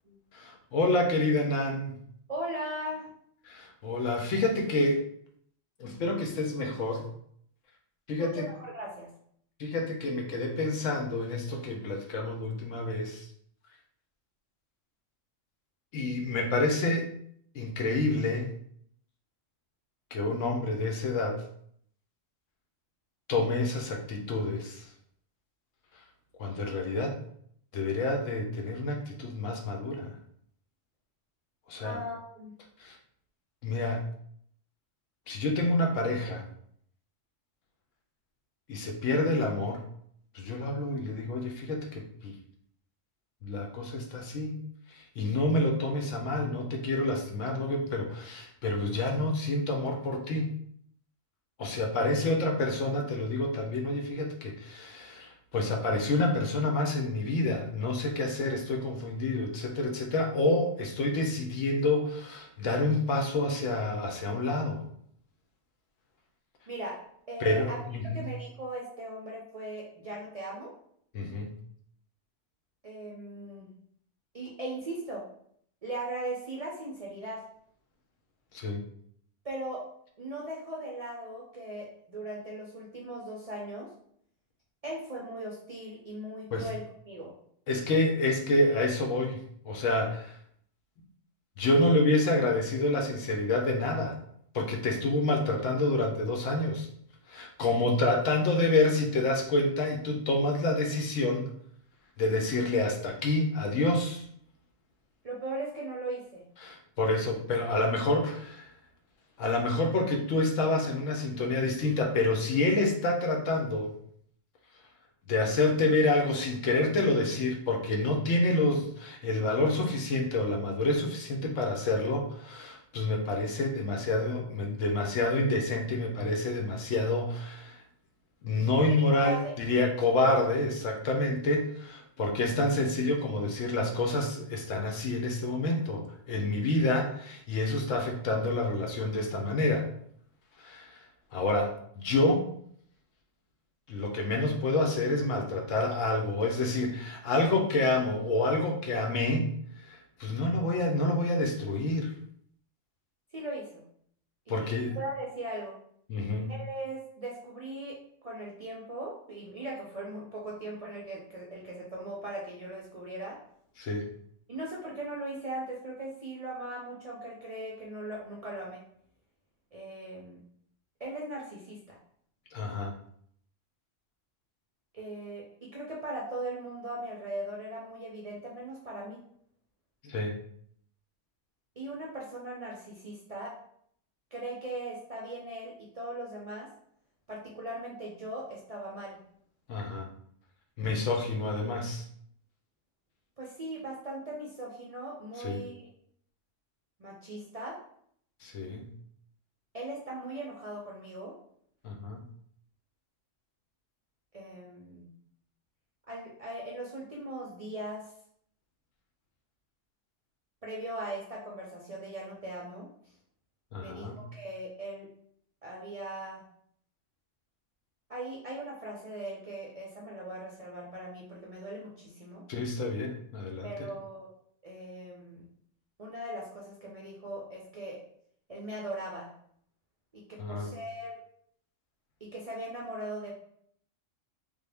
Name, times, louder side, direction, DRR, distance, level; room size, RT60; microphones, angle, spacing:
voice 1, 0.3-2.0 3.5-5.0 5.8-7.0 8.1-8.4 9.6-13.3 15.9-17.1 17.5-18.5 20.1-21.4 23.3-24.9 26.4-27.2 27.7-30.1 31.7-32.0 32.8-33.0 33.6-34.0 35.3-36.4 38.7-39.9 40.3-42.4 43.4-44.6 44.9-50.5 51.6-64.8 67.4-68.3 71.1-71.5 78.5-78.8 86.5-86.6 87.7-90.4 91.6-94.2 94.5-96.9 97.3-101.5 102.2-104.3 106.6-108.7 109.4-113.9 115.3-127.8 128.4-139.9 140.6-141.0 141.3-142.5 143.9-149.5 149.8-152.1 154.5-155.0 156.1-156.5 163.8-164.1 172.5-172.9 180.0-180.4 189.7-190.1 190.8-192.0 195.4-195.6 198.4-198.9 201.8-202.2 213.7-214.3 222.5-223.7 230.4-230.7, left 2 dB, 85° left, 2 dB, 1.1 m, -28 dB
voice 2, 2.3-3.1 8.2-9.1 31.8-32.5 66.7-67.0 67.3-67.8 68.1-70.7 72.8-73.7 74.3-75.2 75.8-77.4 79.4-79.9 80.2-83.9 84.8-87.3 105.2-106.4 128.7-128.9 129.2-129.5 153.3-153.8 154.5-155.8 156.5-158.0 158.2-163.4 164.5-168.8 169.7-170.4 171.0-172.0 174.9-179.2 181.8-183.5 184.3-186.7 187.3-189.2 193.4-195.9 197.0-197.8 199.7-201.3 204.3-205.1 206.1-208.1 210.6-212.9 213.7-215.1 215.6-216.4 218.1-222.4 223.6-224.3 224.6-225.5 226.0-228.0 228.5-229.3 230.1-231.2 232.2-233.3, right 1 dB, 50° right, -3 dB, 0.4 m, -39 dB
3.5 x 2.2 x 3.3 m, 0.65 s
omnidirectional pair, 1.3 m